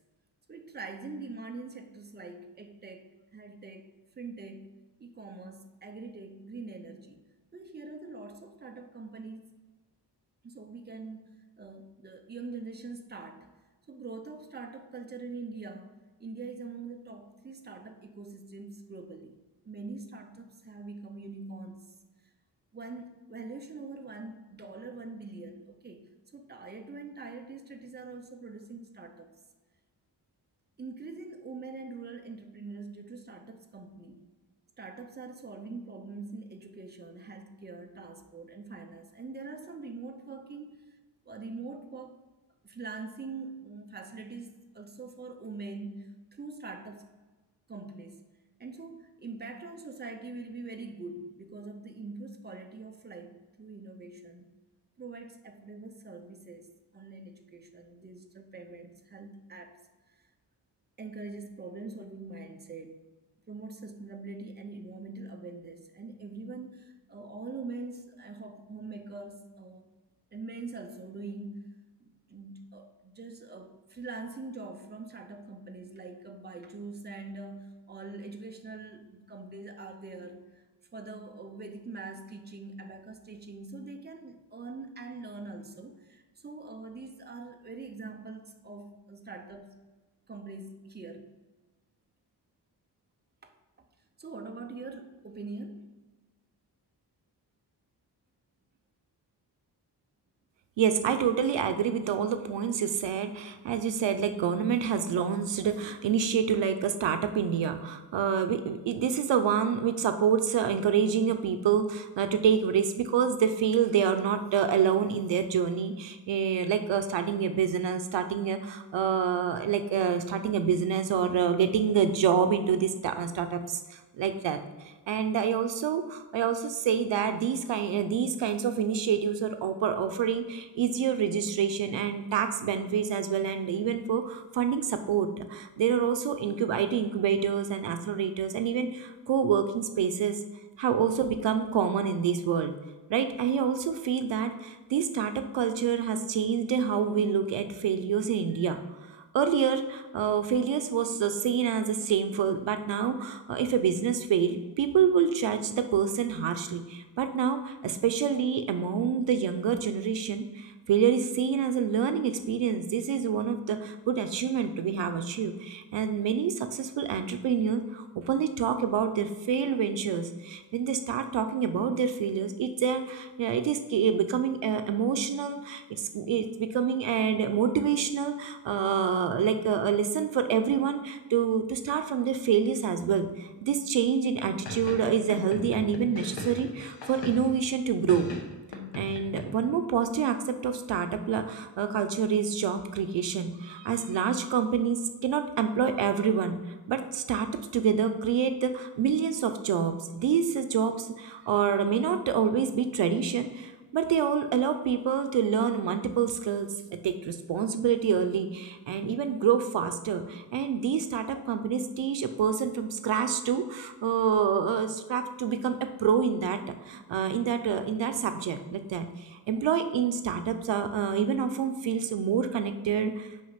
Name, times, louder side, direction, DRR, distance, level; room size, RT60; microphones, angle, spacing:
voice 1, 0.5-4.7 5.0-7.2 7.5-9.4 10.4-11.2 11.6-13.5 13.9-15.9 16.2-19.3 19.6-21.8 22.7-26.0 26.3-29.3 30.8-34.3 34.8-40.8 41.2-42.2 42.6-47.1 47.7-48.2 48.6-53.3 53.6-54.5 55.0-56.7 56.9-59.8 60.1-60.2 61.0-63.0 63.5-69.8 70.3-80.6 80.9-89.7 90.3-91.3 93.4-93.5 93.8-93.9 94.2-95.9, right 3 dB, 25° right, 5 dB, 0.6 m, -43 dB
voice 2, 100.8-124.6 124.8-140.4 140.8-142.7 143.1-148.8 149.1-188.3 188.9-196.6 196.9-197.5 197.7-206.7 207.0-223.4, right 8 dB, 90° right, 8 dB, 0.6 m, -27 dB
sound 1, 184.7-187.7 188.1-189.4, left 3 dB, 85° left, 1.2 m, -39 dB
6.3 x 5.0 x 5.6 m, 1.2 s
wide cardioid pair, 180°, 42 cm